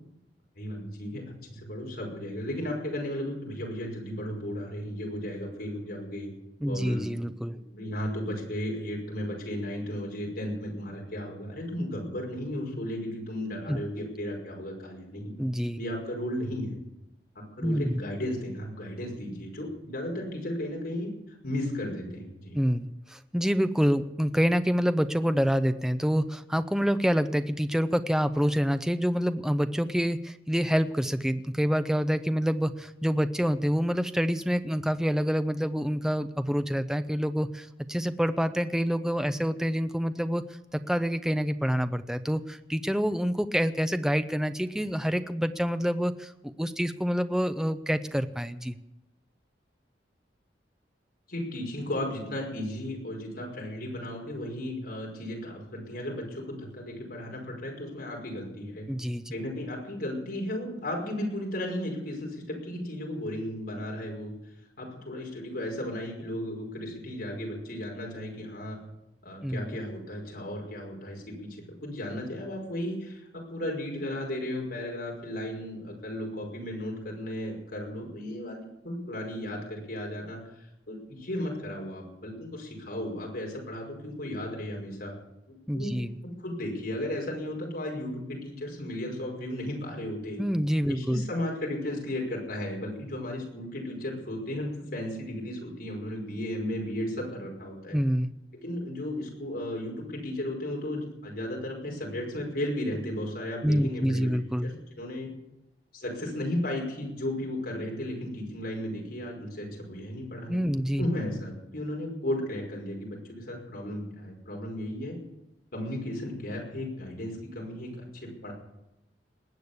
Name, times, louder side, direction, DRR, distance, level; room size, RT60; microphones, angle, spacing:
voice 1, 0.6-1.2 1.5-6.3 6.7-7.1 7.7-15.3 15.8-16.7 17.4-22.6 51.3-58.9 59.3-64.4 64.8-68.8 69.2-80.4 80.9-85.1 85.5-86.0 86.2-90.4 90.9-98.0 98.6-105.3 105.9-110.7 111.0-115.2 115.7-118.5, left 1 dB, 60° left, -1 dB, 5.4 m, -35 dB
voice 2, 6.6-7.6 13.7-13.8 15.4-15.8 17.6-18.0 22.5-40.4 40.7-48.8 58.9-59.4 69.4-69.8 85.7-86.2 90.4-91.3 97.9-98.3 103.6-104.7 110.5-111.1, equal, 5° right, 10 dB, 0.6 m, -27 dB
20.0 x 8.3 x 8.3 m, 0.90 s
head